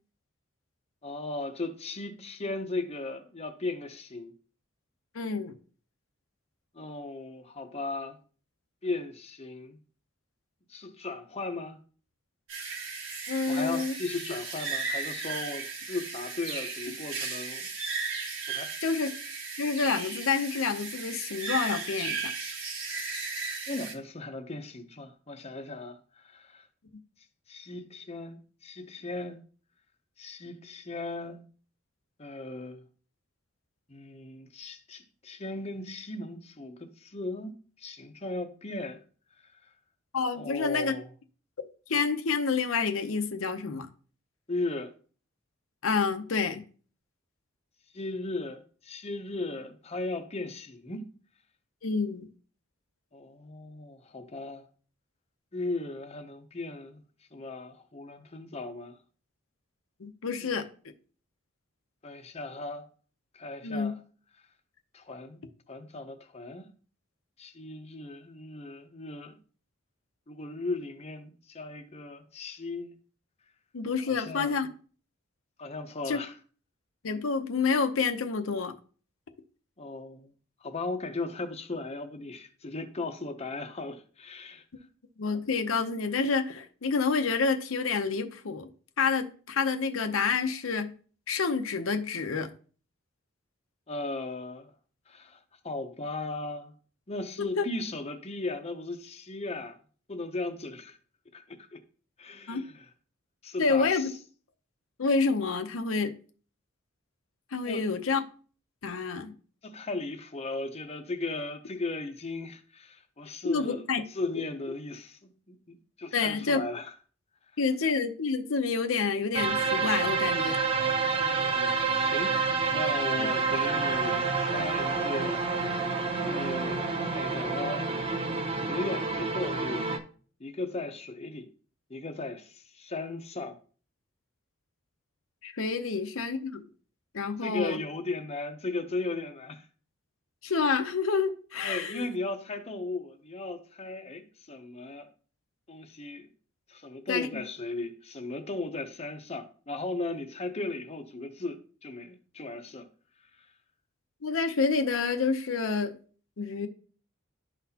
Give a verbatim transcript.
哦，就七天这个要变个形。嗯，哦，好吧，变形是转换吗？我还要嗯，继续转换吗？还是说我字答对了，只不过可能不太就是就是这两个字，但是这两个字的形状要变一下。这两个字还能变形状？我想一想啊，七天，七天，七天，呃，嗯，七天天跟七能组个字，形状要变。哦，不是那个哦，天天的另外一个意思叫什么？日，嗯，对，七日，七日，它要变形。嗯，哦，好吧，日还能变什么？囫囵吞枣吗？不是，等一下哈，看一嗯，下，团团长的团，七日日日，如果日里面加一个七，不是，好像方向好像错了。就也不不没有变这么多。哦，好吧，我感觉我猜不出来，要不你直接告诉我答案好了。我可以告诉你，但是你可能会觉得这个题有点离谱。它的它的那个答案是圣旨的旨。呃，好吧，那是匕首的匕呀，那不是七呀，不能这样整，是对，我吧？也不为什么它会它会有这这样答案。这太离谱了，我觉得这个这个已经不这个不太是字面的意思，就猜不对，这出来了。这个这个这个字谜有点有点奇怪，我感觉。嗯，行，那我给你猜一个，呃，我看一下啊，游泳的动物，一个在水里，一个在山上，水里山上，然这个后有点难，这个真有点难。是吗？哎，因为你要猜动物，你要猜，哎，什么东西，什么动物在在水里，什么动物在山上，然后呢，你猜对了以后组个字就没就完事了。那在水里的就是鱼，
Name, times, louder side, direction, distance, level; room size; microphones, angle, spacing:
voice 1, 1.0-4.3 6.7-8.2 8.8-9.8 10.7-11.8 13.5-17.7 18.5-18.7 23.7-26.7 27.5-29.4 30.2-31.4 32.2-32.8 33.9-37.5 37.8-39.0 40.4-41.1 44.5-44.9 47.9-51.1 53.1-54.6 55.5-57.0 57.3-59.0 60.4-60.5 62.0-62.8 63.3-64.0 64.9-65.4 65.7-66.7 67.4-69.4 70.3-72.9 74.1-74.6 75.6-76.3 79.8-80.3 80.6-84.7 93.9-94.7 95.1-95.4 95.6-96.7 97.1-99.8 100.1-101.0 101.3-101.8 102.2-102.9 103.4-104.1 107.6-107.9 109.6-116.9 121.2-122.3 122.7-125.4 126.2-127.9 128.7-129.8 130.4-131.5 131.9-133.6 137.4-139.7 141.6-145.1 145.7-146.3 146.7-152.9, left 2 dB, 30° left, 0.8 m, -37 dB
voice 2, 5.1-5.5 13.3-13.9 18.8-19.1 19.6-22.2 40.1-40.9 41.6-43.9 45.8-46.6 51.8-52.3 60.0-60.7 63.6-63.9 73.7-74.7 76.1-76.2 77.0-78.7 85.2-88.7 89.0-90.9 91.3-92.5 97.4-97.6 102.5-102.6 103.6-104.1 105.0-106.1 107.5-108.2 108.8-109.3 113.4-114.0 116.1-116.6 117.6-120.6 123.2-123.3 135.4-136.6 137.1-137.8 140.4-142.1 147.1-147.4 154.2-155.9 156.4-156.7, left 4 dB, 85° left, 0.7 m, -28 dB
sound 1, 12.5-23.9, right 4 dB, 65° right, 1.5 m, -36 dB
sound 2, 119.3-130.0, right 4 dB, 30° right, 0.8 m, -28 dB
11.5 x 4.0 x 2.8 m
head